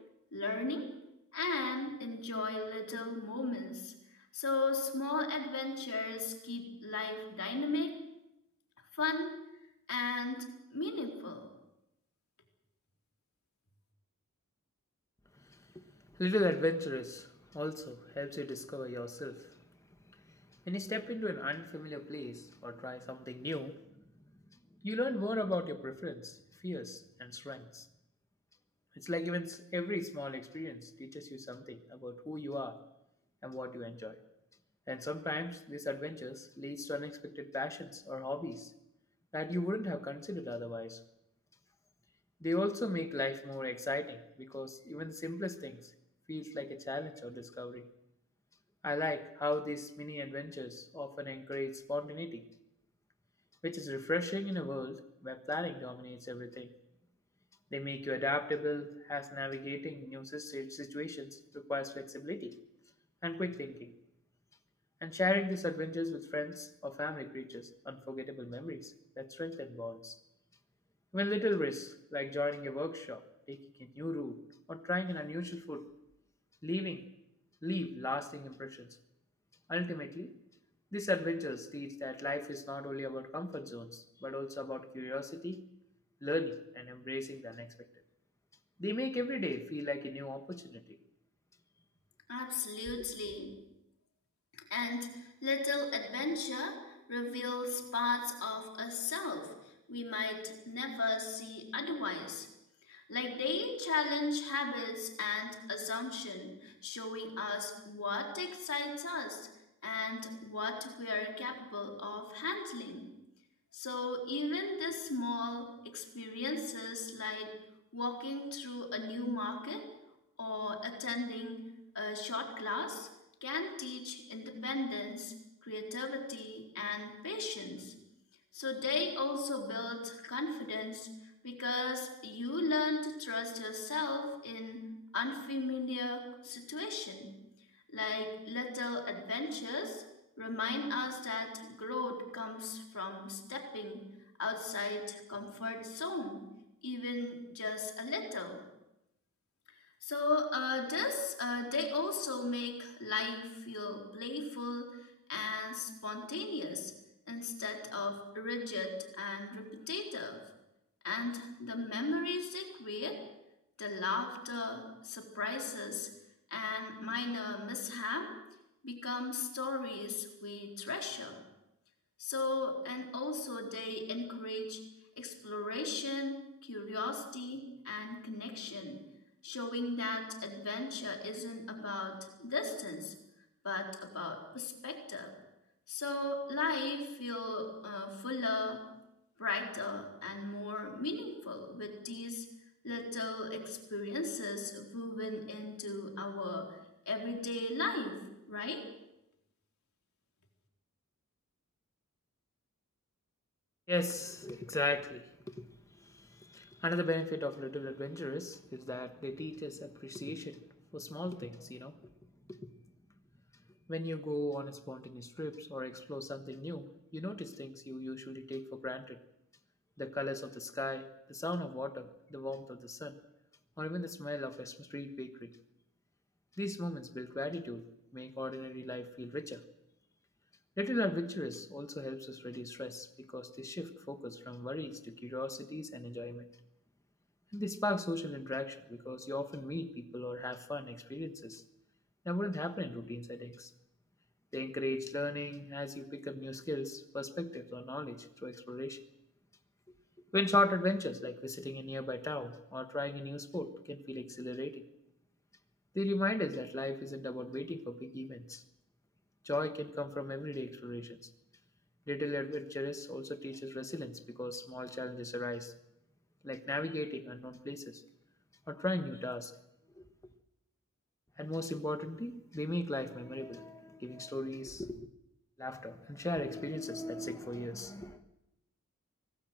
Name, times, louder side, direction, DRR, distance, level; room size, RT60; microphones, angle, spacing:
voice 1, 0.3-0.9 1.3-3.9 4.3-8.0 8.9-9.3 9.9-10.4 10.7-11.5 92.3-93.5 94.5-99.5 99.9-102.5 102.9-109.5 109.8-113.1 113.7-117.5 117.9-119.8 120.4-121.6 121.9-123.1 123.4-125.3 125.6-127.9 128.5-131.1 131.4-134.8 135.1-137.3 137.9-140.0 140.4-144.0 144.4-146.4 146.8-148.6 150.0-155.0 155.3-156.9 157.3-160.4 161.0-163.2 163.8-166.1 166.5-168.3 168.8-171.4 172.2-174.8 175.2-179.0 179.4-183.1 183.6-185.3 185.9-188.8 189.4-192.5 192.8-196.8 197.1-198.2 198.5-198.8, left 3 dB, 75° left, 2 dB, 4.1 m, -37 dB
voice 2, 15.5-15.8 16.1-19.6 20.1-20.3 20.7-23.8 24.8-27.9 28.9-32.8 33.4-34.2 34.9-38.7 39.3-41.0 42.4-45.9 46.3-47.8 48.8-52.5 53.6-56.7 57.7-62.6 63.2-63.9 65.0-70.2 71.1-74.4 74.7-75.9 76.6-77.0 77.6-78.9 79.7-80.3 80.9-85.6 86.2-87.7 88.8-91.0 203.9-205.6 205.9-210.6 210.9-212.1 212.5-212.7 213.9-216.9 217.1-219.2 220.0-223.2 223.8-225.5 226.6-227.9 228.1-229.6 230.8-236.5 237.5-241.6 242.2-243.7 244.5-249.0 250.3-254.8 255.9-258.6 259.4-261.2 262.1-265.7 266.4-268.0 268.7-269.5 270.0-270.1 271.4-275.1 275.6-278.2, left 1 dB, 15° left, 9 dB, 1.2 m, -37 dB
24.5 x 18.5 x 7.7 m, 0.87 s
head